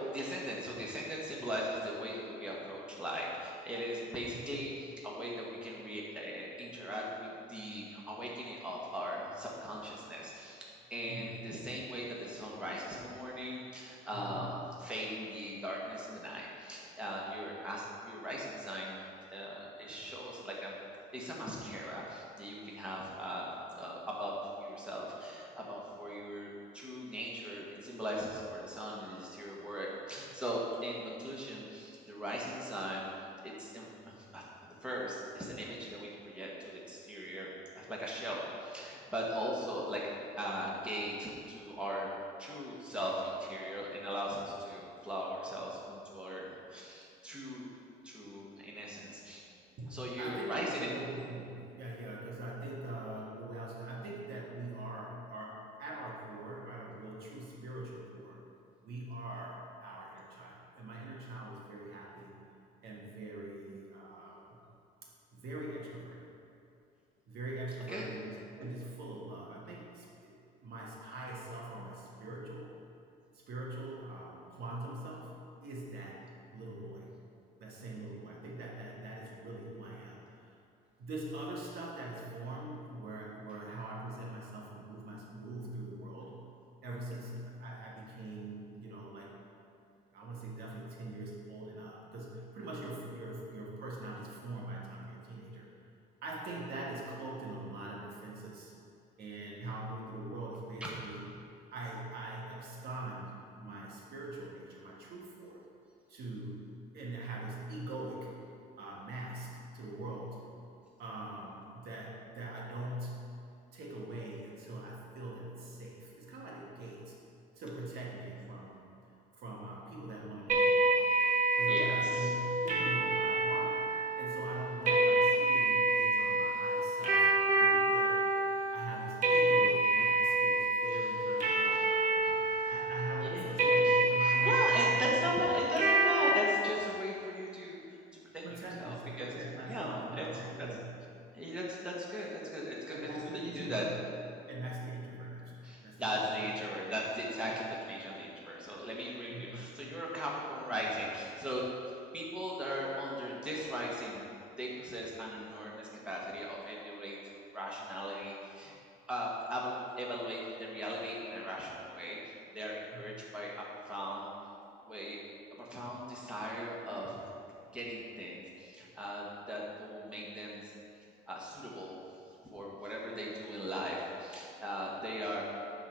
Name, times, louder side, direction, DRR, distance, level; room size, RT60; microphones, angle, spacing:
voice 1, 0.0-10.6 10.9-14.5 14.8-19.0 19.3-20.8 21.1-33.1 33.4-34.4 34.8-37.5 37.7-40.0 40.4-42.1 42.4-47.7 48.0-49.4 49.9-50.9 67.9-68.1 121.7-122.3 130.9-131.1 131.7-131.8 132.2-132.7 133.2-133.5 133.8-138.0 138.3-139.3 139.6-140.7 141.3-143.0 143.3-143.9 145.6-151.6 152.1-154.3 154.6-157.2 157.5-158.7 159.1-163.5 163.8-164.3 164.8-165.2 165.6-167.1 167.7-170.7 171.3-172.0 172.5-175.5, equal, 5° right, -5 dB, 1.6 m, -39 dB
voice 2, 11.1-11.4 14.1-14.5 49.8-58.4 58.8-62.3 62.8-64.6 65.0-66.3 67.3-70.3 70.6-72.7 73.3-76.2 76.5-77.1 77.6-80.5 81.0-86.4 86.8-89.4 90.1-95.7 96.2-98.7 99.2-101.3 101.7-105.6 106.1-106.7 106.9-108.4 108.8-110.5 111.0-113.3 113.7-117.2 117.5-118.8 119.3-121.0 121.6-123.9 124.2-127.3 127.6-128.2 128.7-131.9 132.7-135.3 138.4-140.9 142.9-144.0 144.5-146.5 149.3-149.6 162.9-163.1, right 2 dB, 70° right, -3 dB, 1.6 m, -43 dB
sound 1, 120.5-136.3, right 2 dB, 50° right, 1.4 m, -28 dB
11.5 x 4.0 x 4.5 m, 2.6 s
cardioid pair, 110°, 17 cm